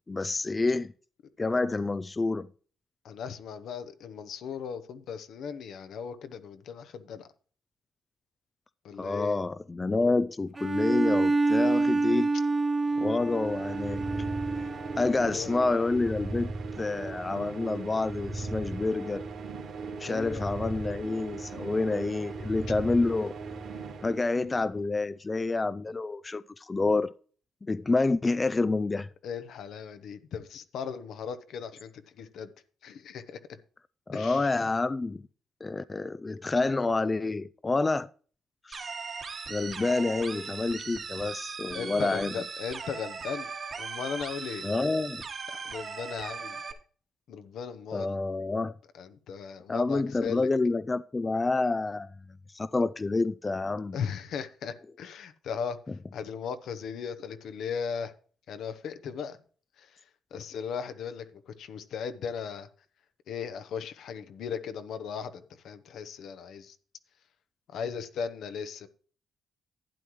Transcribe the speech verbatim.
بس ايه، جامعة المنصورة. انا اسمع بقى المنصورة طب اسنان، يعني هو كده يبقى من الدلع اخد دلع ولا ايه؟ اه بنات وكلية وبتاع، واخد ايه وضعه هناك. اجي اسمعه يقول لي ده البيت آه، عملنا لبعض سماش برجر، مش عارف عملنا ايه سوينا ايه اللي تعمل له. فجأة يتعب يلاقي- تلاقيه عامله له شوربة خضار، بتمنجه اخر منجه. ايه الحلاوة دي؟ انت بتستعرض المهارات كده عشان انت تيجي تقدم. اه يا عم، آه، بيتخانقوا عليه وانا غلبان يا عيني، بيتعمل لي فيك بس انت ولا غلبان، عارف. انت غلبان. امال انا اقول ايه؟ اه. ربنا يا عم، ربنا امال. اه انت يا عم، وضعك انت الراجل سالك. اللي ركبت معاه خطبك لبنت يا عم. انت اه، هذه المواقف زي دي خليته اللي هي انا وافقت بقى. بس الواحد يقول لك ما كنتش مستعد انا ايه اخش في حاجه كبيره كده مره واحده، انت فاهم؟ تحس ان انا عايز عايز استنى لسه.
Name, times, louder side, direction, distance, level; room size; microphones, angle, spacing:
voice 1, 0.1-0.9 1.4-2.5 9.0-12.3 13.0-14.0 15.0-16.5 16.8-19.2 20.0-23.3 24.0-27.1 27.6-29.1 34.1-35.3 35.6-38.1 38.6-38.9 39.5-42.3 44.6-45.2 47.9-48.7 49.7-52.1 52.5-54.0, left 3 dB, 25° left, 0.3 m, -28 dB
voice 2, 3.0-7.3 8.8-9.4 12.9-13.3 15.1-15.6 20.0-20.5 24.4-24.5 29.2-32.5 32.8-33.6 34.1-34.7 41.7-43.5 43.8-44.6 45.5-46.6 47.3-48.2 48.9-50.5 53.9-58.1 58.5-59.4 59.8-62.7 63.3-66.8 67.7-68.9, left 6 dB, 75° left, 0.9 m, -37 dB
Bowed string instrument, 10.6-15.3, right 3 dB, 25° right, 0.7 m, -27 dB
sound 1, 12.9-24.8, right 3 dB, 70° right, 2.5 m, -38 dB
sound 2, 38.7-46.7, right 5 dB, 50° right, 1.5 m, -39 dB
12.0 x 9.2 x 3.1 m
cardioid pair, 80°, 0 cm